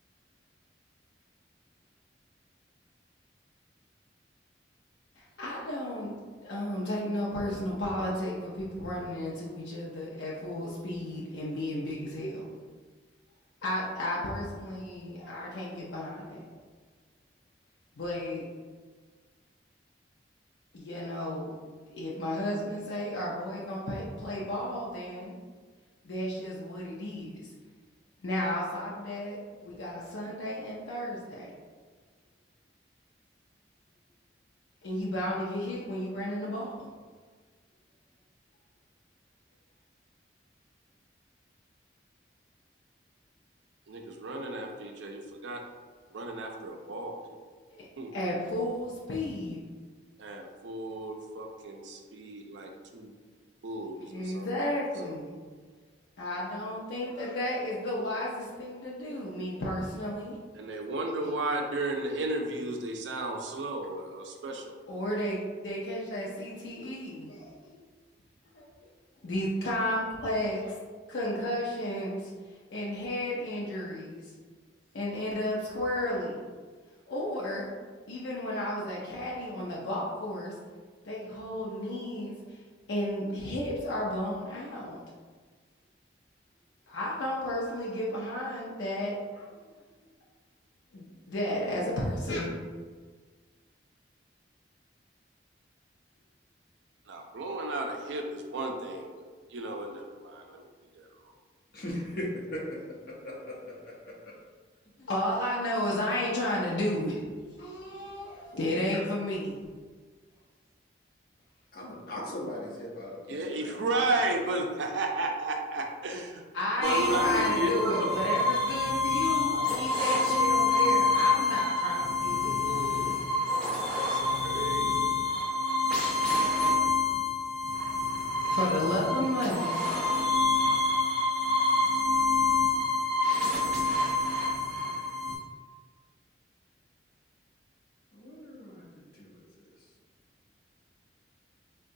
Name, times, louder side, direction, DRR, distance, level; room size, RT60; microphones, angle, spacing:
voice 1, 5.4-6.1 6.4-12.4 13.6-16.4 18.0-18.5 20.7-21.5 21.9-25.3 26.0-27.4 28.2-31.5 34.8-36.9 47.7-47.9 48.1-49.6 54.1-55.3 56.2-60.3 64.9-67.7 68.5-68.7 69.2-70.6 71.1-72.3 72.7-74.2 74.9-76.4 77.1-77.7 78.1-80.5 81.0-82.6 82.9-85.0 86.9-89.5 90.9-92.5 105.0-107.2 107.6-109.6 116.5-122.5 128.4-129.8, left 1 dB, 85° left, -5 dB, 0.5 m, -33 dB
voice 2, 43.9-45.6 46.1-47.2 48.0-48.4 50.2-53.1 53.6-55.1 60.6-64.7 97.1-99.1 99.5-101.1 113.3-116.4 116.8-118.2 119.3-120.0 122.6-123.1 123.9-124.9, right 2 dB, 80° right, 2 dB, 0.4 m, -34 dB
voice 3, 101.7-104.3 111.7-114.5 117.1-118.5 119.4-120.3 134.7-135.2 138.1-138.9 139.1-139.4 139.8-139.9, equal, 55° left, -4 dB, 0.7 m, -39 dB
sound 1, 116.8-135.4, left 2 dB, 5° left, 0.6 m, -27 dB
3.7 x 2.2 x 2.6 m, 1.5 s
head